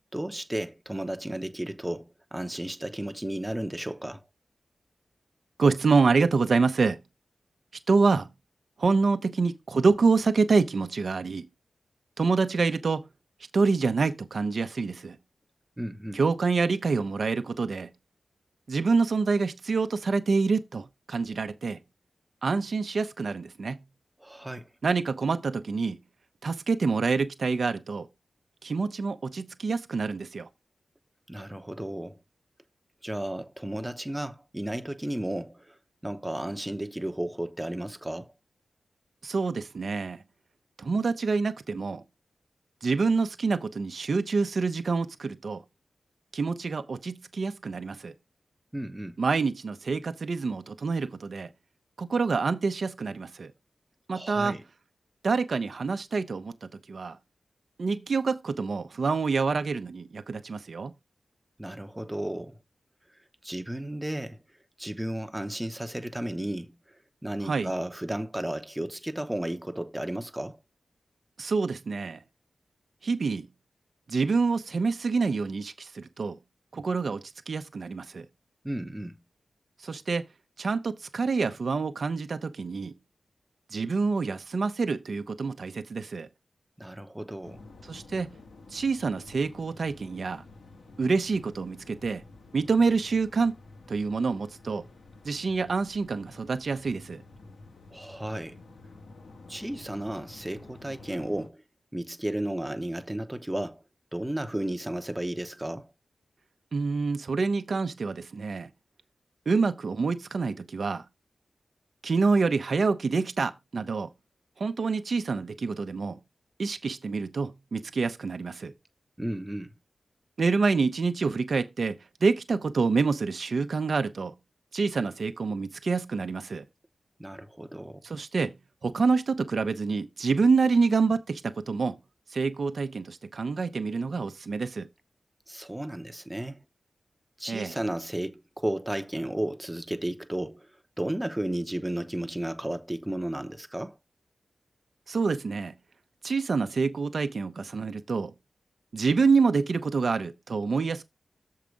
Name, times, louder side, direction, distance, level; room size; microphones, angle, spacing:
voice 1, 0.1-4.2 15.8-16.2 24.2-24.7 31.3-32.2 33.0-35.8 36.0-38.3 48.7-49.1 54.1-54.6 61.6-62.6 63.4-64.4 64.8-66.8 67.2-70.6 78.6-79.2 86.8-87.6 97.9-98.6 99.5-101.6 101.9-103.8 104.1-105.9 119.2-119.7 127.2-128.0 135.5-136.6 137.4-140.7 141.0-144.0, right 1 dB, 10° right, 0.9 m, -33 dB
voice 2, 5.6-7.0 7.9-8.3 8.8-11.5 12.2-13.0 13.5-15.2 16.1-17.9 18.7-21.8 22.4-23.8 24.8-26.0 26.4-28.1 28.6-30.5 39.2-40.2 40.8-42.0 42.8-45.6 46.3-48.1 49.2-51.5 52.0-53.5 54.1-54.5 55.2-57.2 57.8-60.9 67.4-67.7 71.4-72.2 73.0-73.5 74.1-76.4 76.7-77.2 77.5-78.2 79.8-80.2 80.6-82.9 83.7-86.3 87.9-88.3 88.7-90.4 91.0-92.2 92.5-93.5 93.9-94.8 95.2-97.2 106.7-108.7 109.5-111.0 112.0-114.1 114.6-116.2 116.6-118.7 120.4-124.3 124.7-126.6 128.0-128.5 128.8-132.0 132.3-134.9 137.5-137.8 145.1-145.7 146.2-148.3 148.9-151.0, right 4 dB, 55° right, 0.8 m, -27 dB
sound 1, 87.4-101.5, left 3 dB, 75° left, 1.9 m, -50 dB
7.4 x 4.7 x 5.2 m
wide cardioid pair, 135°, 0 cm